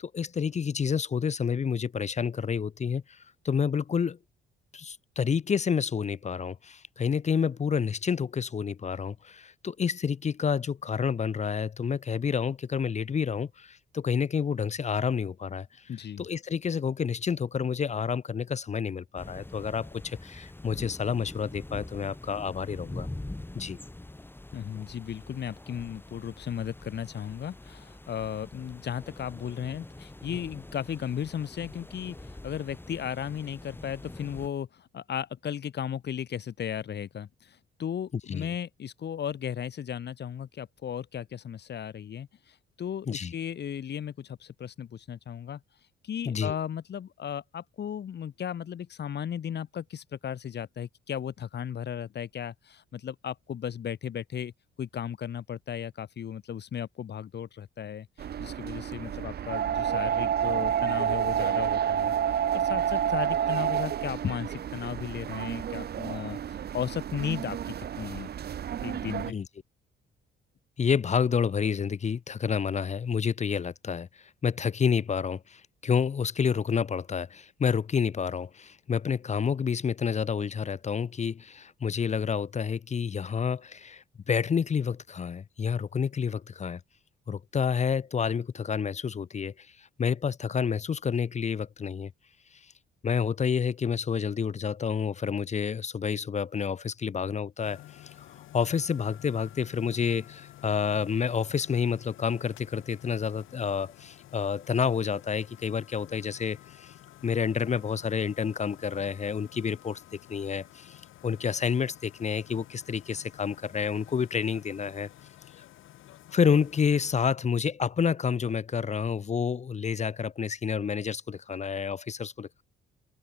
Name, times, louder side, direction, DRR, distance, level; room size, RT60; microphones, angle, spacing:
voice 1, 0.0-4.2 4.7-15.9 16.2-23.1 23.5-23.8 38.3-38.5 43.1-43.3 46.3-46.5 69.3-69.5 70.8-86.8 87.3-92.1 92.5-92.7 93.0-106.9 107.2-110.0 110.3-115.1 116.3-122.6, left 6 dB, 35° left, 0.7 m, -29 dB
voice 2, 15.9-16.2 24.5-45.6 46.0-54.5 54.8-68.3 68.8-69.4, left 9 dB, 60° left, 4.4 m, -35 dB
sound 1, 19.2-34.5, left 1 dB, 10° left, 2.8 m, -44 dB
sound 2, 58.2-69.3, right 9 dB, 55° right, 1.0 m, -29 dB
sound 3, 97.6-117.4, left 14 dB, 85° left, 5.3 m, -52 dB
open air
cardioid pair, 90°, 20 cm